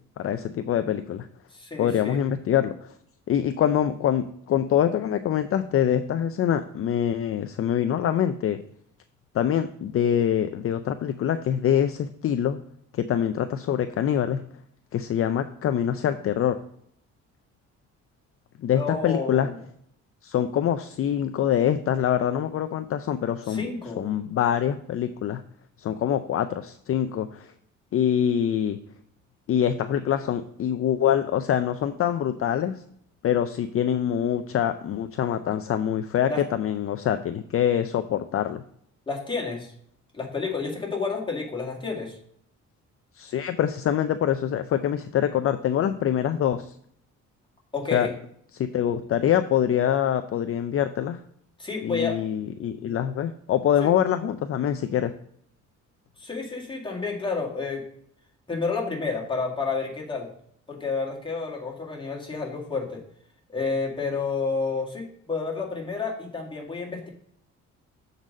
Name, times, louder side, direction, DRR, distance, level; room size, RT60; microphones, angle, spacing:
voice 1, 0.2-1.3 1.8-2.9 3.3-8.6 9.3-12.6 12.9-14.4 14.9-16.6 18.6-19.5 20.2-23.7 24.0-25.4 25.8-27.5 27.9-28.8 29.5-32.8 33.2-38.6 43.2-46.7 47.9-48.1 48.5-51.2 51.8-55.1, left 9 dB, 50° left, 9 dB, 0.5 m, -25 dB
voice 2, 1.5-2.2 18.8-19.6 23.5-24.1 36.3-36.4 39.1-39.7 40.1-42.2 47.7-48.1 51.6-52.2 52.8-52.9 53.8-53.9 56.2-57.8 58.5-60.3 60.7-63.0 63.5-67.1, left 4 dB, 15° left, -1 dB, 2.1 m, -30 dB
7.3 x 4.0 x 5.1 m, 0.69 s
cardioid pair, 90°, 30 cm